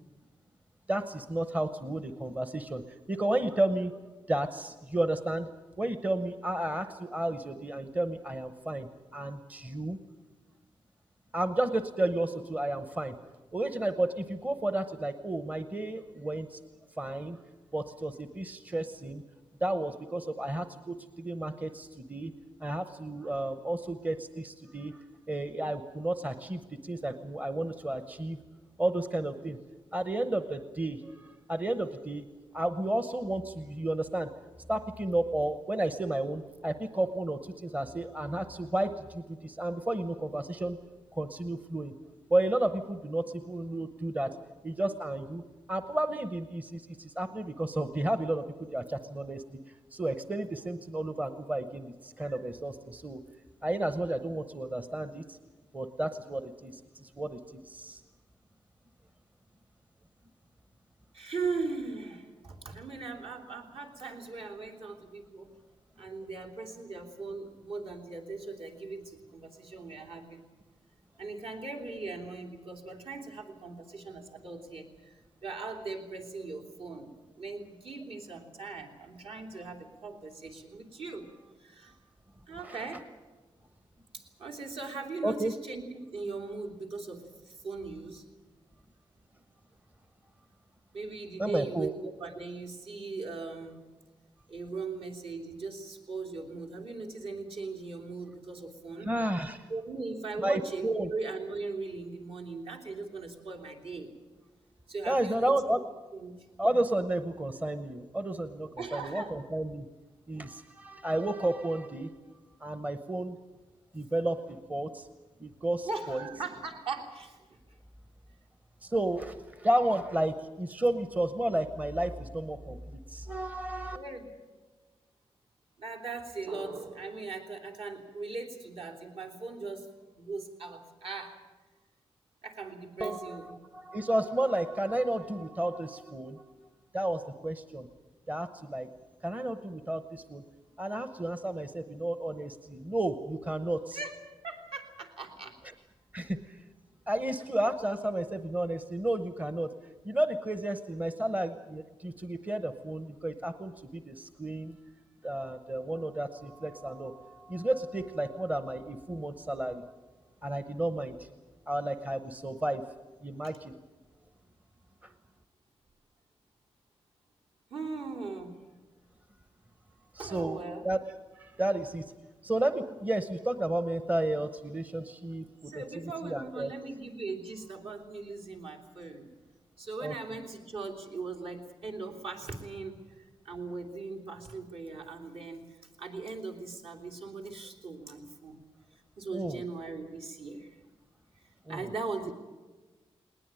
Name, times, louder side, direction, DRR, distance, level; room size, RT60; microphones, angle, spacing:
voice 1, 0.9-2.8 3.1-3.9 4.3-5.5 5.8-10.0 11.3-13.1 13.5-16.6 17.0-17.4 17.7-19.2 19.6-22.3 22.6-25.0 25.3-28.4 28.8-29.6 29.9-32.3 32.5-34.3 34.7-40.8 41.1-41.9 42.3-44.3 44.6-45.4 45.7-49.4 49.9-53.2 53.6-55.4 55.7-58.0 82.6-82.8 85.2-85.5 91.4-91.9 99.0-99.7 100.4-101.1 105.1-105.8 106.6-109.9 110.3-112.1 112.6-113.4 113.9-115.1 115.4-116.2 118.8-124.0 133.0-136.4 136.9-137.9 138.3-138.9 139.2-140.4 140.8-144.0 146.1-146.6 147.1-149.7 150.0-154.8 155.2-159.8 160.4-161.3 161.7-162.8 163.2-163.7 165.0-165.1 170.1-171.0 171.4-172.1 172.4-175.8 176.2-176.7 180.0-180.4 189.3-189.6 191.7-191.9, right 1 dB, 15° right, 10 dB, 0.9 m, -32 dB
voice 2, 61.1-65.5 66.0-70.4 71.2-77.1 77.4-81.3 81.6-82.0 82.5-83.1 84.1-88.2 90.9-93.8 94.5-99.1 99.7-104.1 104.9-105.8 106.1-106.4 108.8-109.3 110.3-110.5 115.9-117.8 123.9-124.3 125.8-129.9 130.1-131.4 132.4-133.5 143.9-145.9 163.4-163.5 167.7-168.5 170.2-170.8 175.6-179.3 179.8-188.6 189.2-190.8 191.3-191.4 191.7-192.3, right 3 dB, 65° right, 1 dB, 3.2 m, -39 dB
20.0 x 19.5 x 9.0 m, 1.3 s
wide cardioid pair, 150°, 10 cm